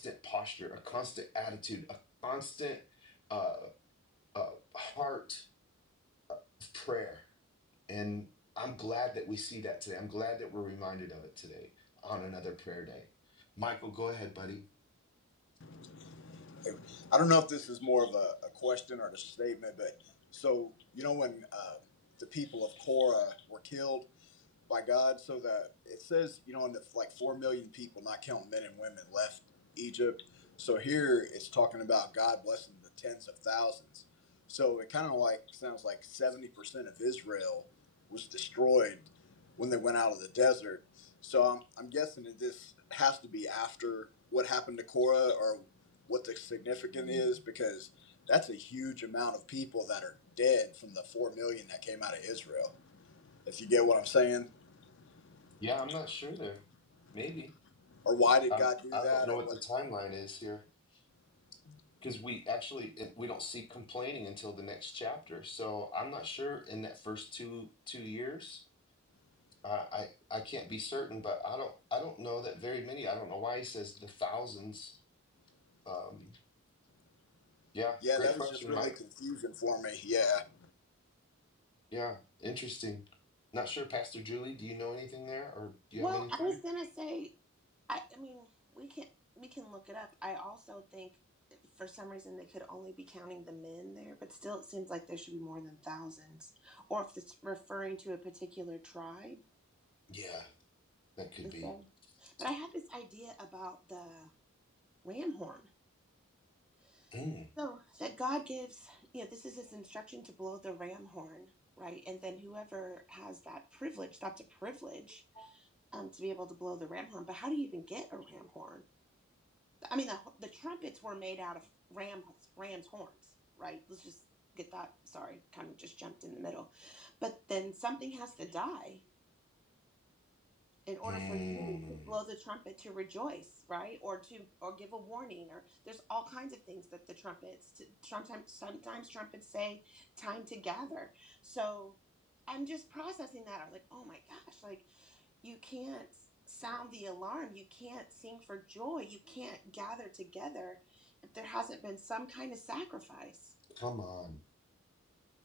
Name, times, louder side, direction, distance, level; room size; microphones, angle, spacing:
voice 1, 0.0-3.7 4.3-5.5 6.3-7.3 7.9-8.2 8.6-11.7 12.0-13.1 13.3-14.6 55.6-56.6 57.1-57.5 58.5-58.6 58.9-60.6 62.0-68.6 69.6-75.0 75.8-76.4 77.7-78.9 81.9-83.0 83.5-86.5 100.1-100.5 101.2-101.7 107.1-107.5 115.3-115.5 131.0-132.1 153.8-154.4, left 3 dB, 25° left, 1.4 m, -40 dB
voice 2, 15.6-19.9 20.3-21.8 22.3-24.0 24.7-29.4 29.8-30.1 30.6-33.8 34.5-37.6 38.1-39.0 39.6-40.8 41.2-44.1 44.3-45.6 46.1-47.9 48.3-52.7 53.5-54.5 58.0-59.5 61.7-61.8 78.0-78.4 78.7-78.9 79.2-80.4, left 4 dB, 60° left, 0.7 m, -32 dB
voice 3, 86.0-87.3 87.9-88.5 88.7-89.1 89.4-91.1 91.5-99.4 101.6-101.9 102.2-104.3 105.0-105.6 106.8-107.2 107.6-111.5 111.8-118.8 119.8-123.1 123.6-124.2 124.5-129.0 130.9-141.9 142.5-146.1 146.5-153.5, equal, 5° right, 0.8 m, -44 dB
13.0 x 5.0 x 2.2 m
head